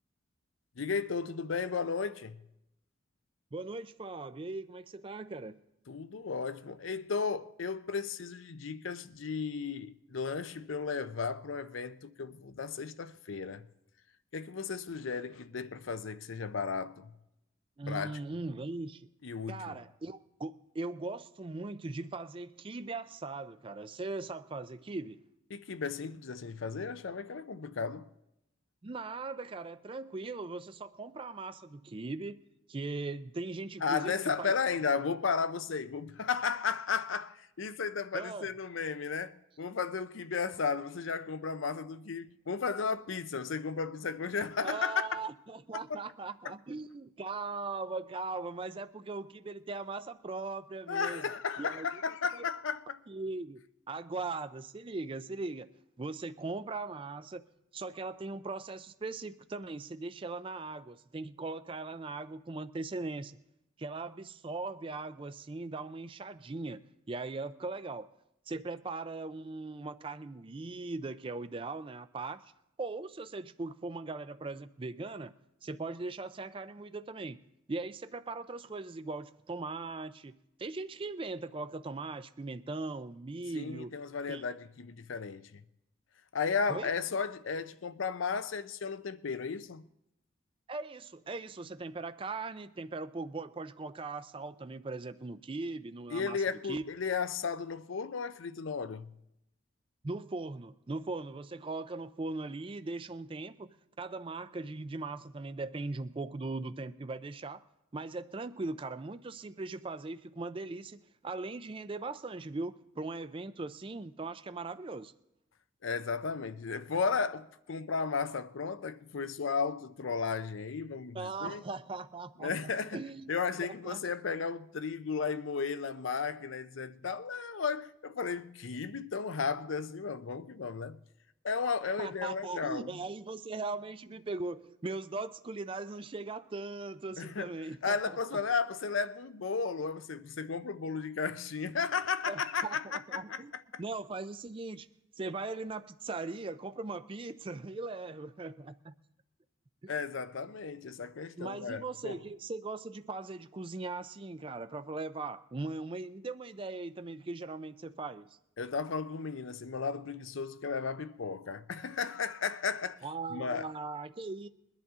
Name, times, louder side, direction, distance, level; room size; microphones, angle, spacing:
voice 1, 0.8-2.4 5.9-13.6 14.3-17.1 17.9-18.2 19.2-19.8 25.5-28.1 33.8-45.2 45.7-46.0 50.9-53.0 83.5-85.6 86.3-89.8 96.1-99.1 115.8-121.6 122.4-123.0 123.3-131.0 131.4-133.0 137.2-137.5 137.8-143.4 143.7-143.8 149.9-152.2 158.6-163.0 163.3-163.7, left 5 dB, 80° left, 0.6 m, -34 dB
voice 2, 3.5-5.6 17.8-19.1 19.5-25.2 28.8-32.4 32.7-34.5 38.1-38.5 44.6-51.2 51.6-51.9 53.1-55.7 56.0-57.5 57.7-63.4 63.8-66.8 67.1-68.1 68.5-72.4 72.8-75.3 75.6-77.4 77.7-83.9 84.3-84.4 86.7-86.9 90.7-96.4 96.7-96.8 100.0-107.6 107.9-115.1 121.1-122.5 122.9-123.3 123.6-124.0 132.0-138.0 142.3-142.8 143.1-143.5 143.8-144.9 145.2-148.9 149.8-149.9 151.4-158.3 163.0-164.5, right 3 dB, 25° right, 0.4 m, -39 dB
22.0 x 10.5 x 3.7 m
head